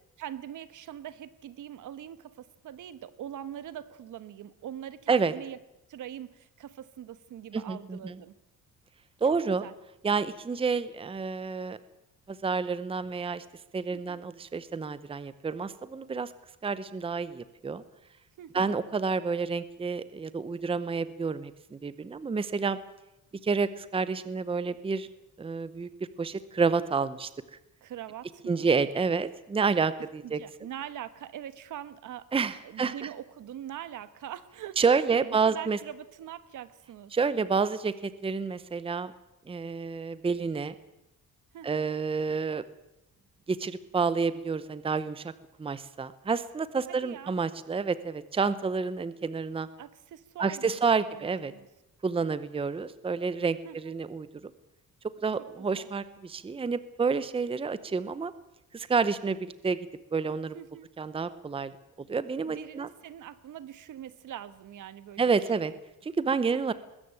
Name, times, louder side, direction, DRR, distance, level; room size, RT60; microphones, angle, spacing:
voice 1, 0.2-5.6 5.9-8.3 9.3-9.7 13.9-14.2 18.4-18.8 27.8-28.7 30.2-32.3 32.6-37.2 41.5-41.9 46.9-47.3 49.8-51.7 53.6-53.9 55.7-55.9 60.5-60.9 62.4-65.8 66.5-66.7, right 11 dB, 65° right, 14 dB, 1.3 m, -43 dB
voice 2, 7.5-8.2 9.2-9.7 10.0-11.8 12.3-13.4 13.7-16.3 16.6-17.8 18.5-22.8 23.4-25.1 25.4-25.9 26.2-27.3 28.5-30.4 32.3-32.9 34.8-35.8 37.1-39.1 39.5-40.7 41.6-42.6 43.5-45.3 45.6-49.7 50.4-51.5 52.0-54.3 55.2-58.3 58.7-60.6 61.0-61.7 62.1-62.9 65.2-65.7 66.0-66.7, right 5 dB, 15° right, 15 dB, 0.8 m, -29 dB
21.0 x 16.5 x 9.0 m, 0.90 s
cardioid pair, 145°, 33 cm